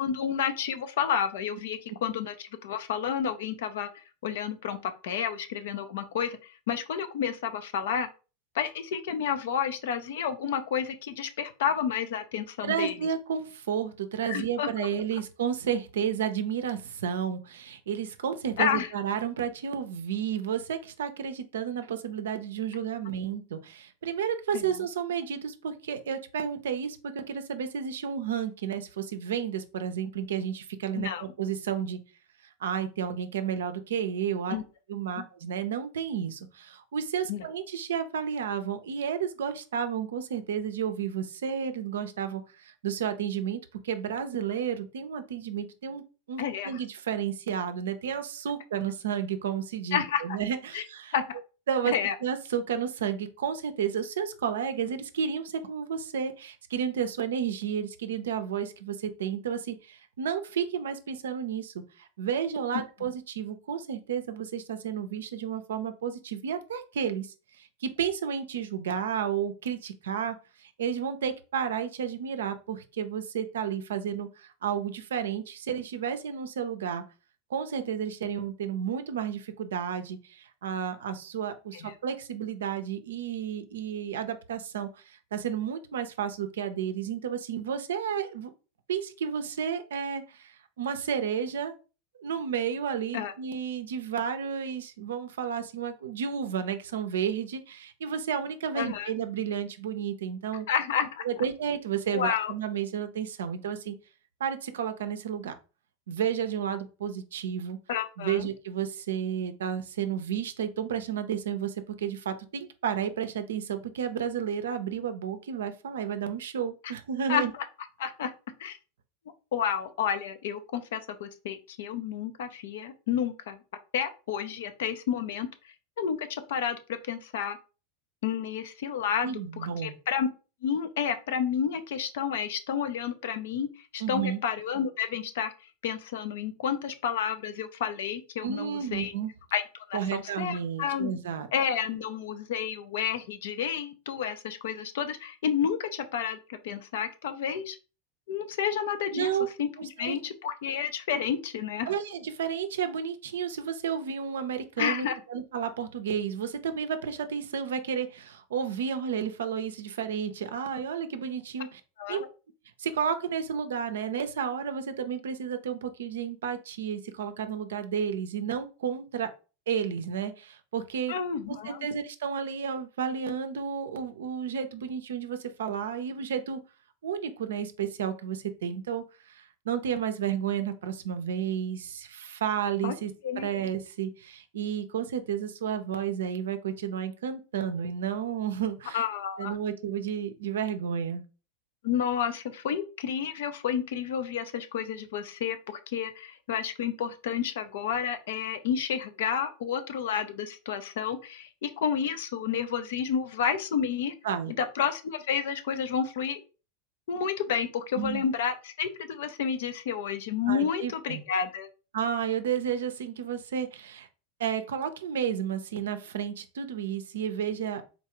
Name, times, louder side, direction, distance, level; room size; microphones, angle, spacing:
voice 1, 0.0-2.3 2.6-8.1 8.5-12.9 14.3-14.9 18.6-18.9 24.5-24.6 30.9-31.2 34.5-34.6 35.2-35.3 37.3-37.5 46.4-46.8 49.9-50.2 50.7-50.8 51.1-51.4 51.8-52.1 81.7-81.9 93.1-93.3 98.8-99.1 100.7-101.2 102.1-102.5 107.9-108.5 116.8-116.9 117.3-117.6 118.0-118.3 118.6-118.8 119.5-123.6 123.9-126.8 127.1-127.6 128.2-129.3 129.6-130.3 130.6-133.7 133.9-135.5 135.8-139.1 139.5-139.6 139.9-141.1 141.5-147.8 148.3-149.3 149.6-149.7 150.0-151.9 154.8-155.2 162.0-162.3 171.1-171.9 182.8-182.9 183.2-183.5 188.9-189.6 191.8-204.1 204.6-206.4 207.1-211.7, left 8 dB, 75° left, 0.5 m, -30 dB
voice 2, 12.6-32.0 32.6-34.6 34.9-46.0 46.3-51.1 51.7-51.9 52.2-67.3 67.6-77.0 77.5-88.5 88.9-91.7 92.2-100.7 101.2-103.9 104.4-105.5 106.1-107.8 108.2-117.5 129.2-129.9 134.0-134.4 138.4-139.3 139.9-141.5 149.1-149.5 150.0-150.2 151.8-161.8 162.1-162.2 162.8-169.3 169.7-171.1 171.6-176.6 177.0-189.0 189.4-191.2 204.2-204.5 208.0-208.2 210.5-211.2 211.9-214.1 214.4-217.8, right 8 dB, 80° right, 0.5 m, -32 dB
3.8 x 2.3 x 2.9 m
hypercardioid pair, 100°, 0 cm